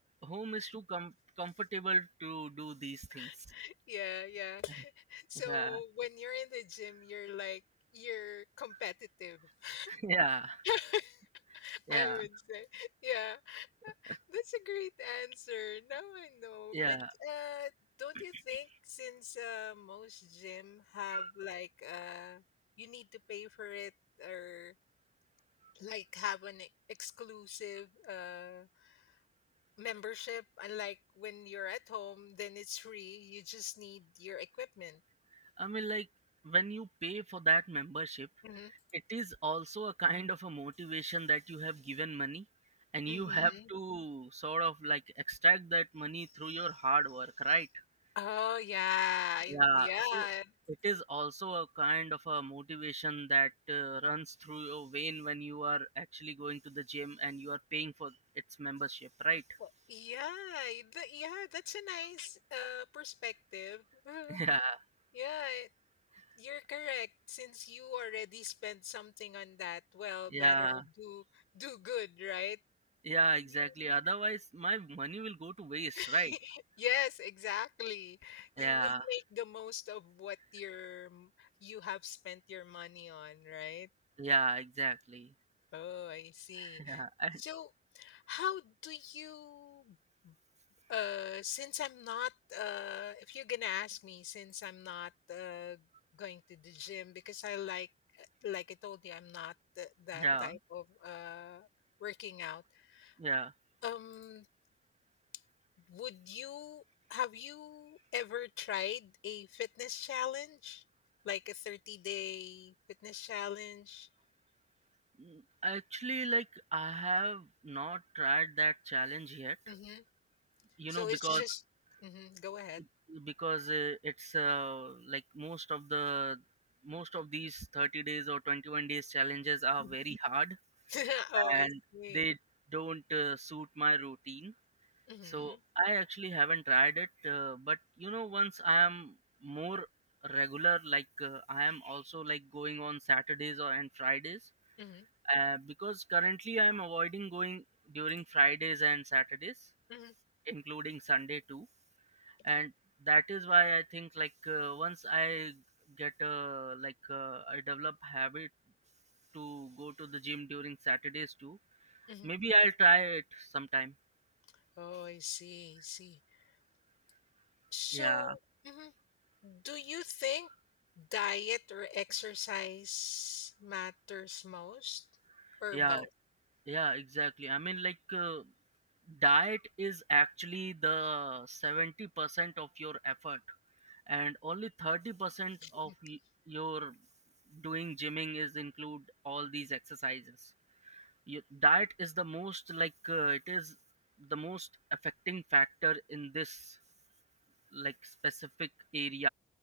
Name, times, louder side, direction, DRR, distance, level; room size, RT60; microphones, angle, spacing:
voice 1, 0.2-1.1 1.4-3.3 5.5-5.8 9.9-10.6 11.9-12.2 14.1-14.2 16.7-17.1 21.1-21.3 35.6-36.1 36.4-38.3 38.5-38.6 38.9-42.4 42.9-45.0 45.3-47.7 49.5-50.2 50.8-58.1 58.6-59.4 64.3-64.8 70.3-70.8 73.0-76.3 78.6-79.1 84.2-85.3 86.6-87.4 100.1-100.5 103.2-103.5 115.2-119.7 120.8-121.4 123.1-126.4 126.8-130.6 131.3-131.8 132.1-132.4 132.7-134.5 135.2-139.1 139.4-139.9 140.2-144.4 145.2-147.6 147.9-149.5 150.5-151.7 152.4-152.7 153.1-155.5 156.0-158.5 159.3-161.6 162.0-163.9 167.9-168.3 175.5-176.1 176.7-178.4 179.1-183.4 183.8-186.2 186.5-186.9 187.5-190.2 190.9-193.7 194.3-196.8 197.7-199.3, right 3 dB, 30° right, 1.7 m, -33 dB
voice 2, 3.1-7.6 7.9-9.9 10.6-11.2 11.5-17.7 18.0-22.4 22.8-23.9 24.2-24.7 25.7-26.7 27.0-29.0 29.8-35.0 38.4-38.7 43.1-43.7 46.5-46.7 48.2-50.5 59.9-64.4 65.1-65.7 66.4-72.6 73.4-73.7 75.9-83.9 85.7-87.0 87.4-87.7 87.9-90.0 90.2-90.3 90.9-95.8 96.1-97.9 98.2-101.7 102.0-103.1 103.8-104.5 105.9-106.8 107.1-110.8 111.2-112.7 113.0-114.1 119.7-120.0 120.9-121.6 122.0-122.8 129.8-130.0 130.9-132.3 135.1-135.6 144.8-145.1 149.9-150.1 162.1-162.3 164.8-166.2 167.7-168.4 168.6-168.9 169.4-170.5 171.0-175.1 175.6-176.1 185.6-185.9, left 11 dB, 75° left, 4.0 m, -41 dB
open air
hypercardioid pair, 40°, 21 cm